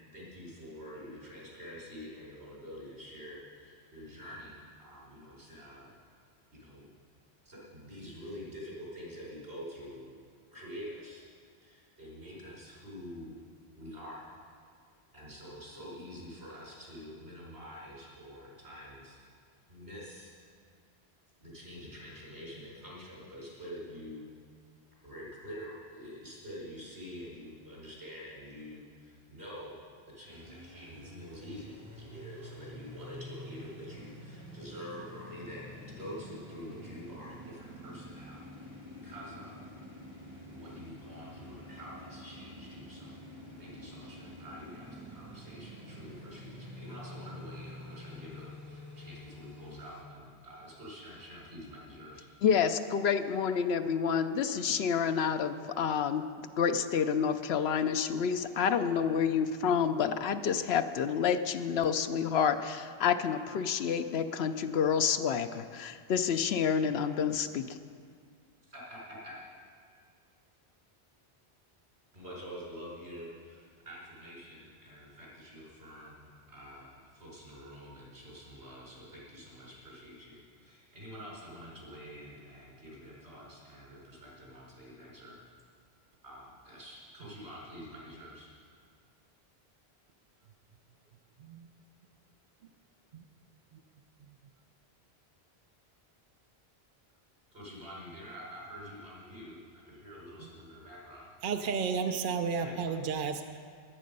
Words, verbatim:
Thank you for your transparency and your vulnerability to share your journey. Um, you know, it's, uh, you know, so these really difficult things that we go through create us. They make us who we are. And so it's so easy for us to minimize or at times miss the change and transformation that comes from it. But it's clear that you are very clear. It's clear that you see and you understand and you know the change that came. It was easy. It was something you wanted to or even that you deserve or needed to go through, but you are a different person now because of what you've gone through and how it's changed you. So thank you so much for the value you have to the conversation. Truly appreciate it. And also, by the way, I'm going to give a chance before we close out. Uh, let's go to Sharon. Sharon, please, Mike is yours. Yes, great morning, everyone. This is Sharon out of um, the great state of North Carolina. Sharice, I don't know where you're from, but I just have to let you know, sweetheart, I can appreciate that country girl swagger. This is Sharon, and I'm done speaking. Much always love your affirmation and the fact that you affirm uh, folks in the room and show some love. So thank you so much. Appreciate you. Anyone else that wanted to weigh in and give their thoughts and their perspective on today's excerpt? Uh, yes, Coach Yvonne, please, Mike is yours. Coach Yvonne, you there? I, I heard you on mute. I could hear a little something in the background. Okay, I'm sorry, I apologize.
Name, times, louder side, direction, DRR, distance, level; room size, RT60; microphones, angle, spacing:
voice 1, 0.0-5.9 6.5-6.9 7.4-10.1 10.5-11.2 11.6-13.4 13.7-14.4 15.1-19.2 19.7-20.3 21.4-24.2 25.0-29.8 30.1-38.5 38.9-39.6 40.5-43.2 43.6-52.3 68.6-69.4 72.1-85.4 86.2-88.5 97.5-101.3 102.6-102.9, equal, 90° right, -6 dB, 5.1 m, -47 dB
sound 1, 30.3-50.0, left 1 dB, 25° right, 2.0 m, -48 dB
voice 2, 52.4-56.3 56.6-67.8, left 7 dB, 75° left, 10 dB, 0.9 m, -29 dB
voice 3, 101.4-103.6, right 5 dB, 55° right, 6 dB, 0.8 m, -32 dB
20.0 x 8.4 x 5.4 m, 2.1 s
omnidirectional pair, 1.1 m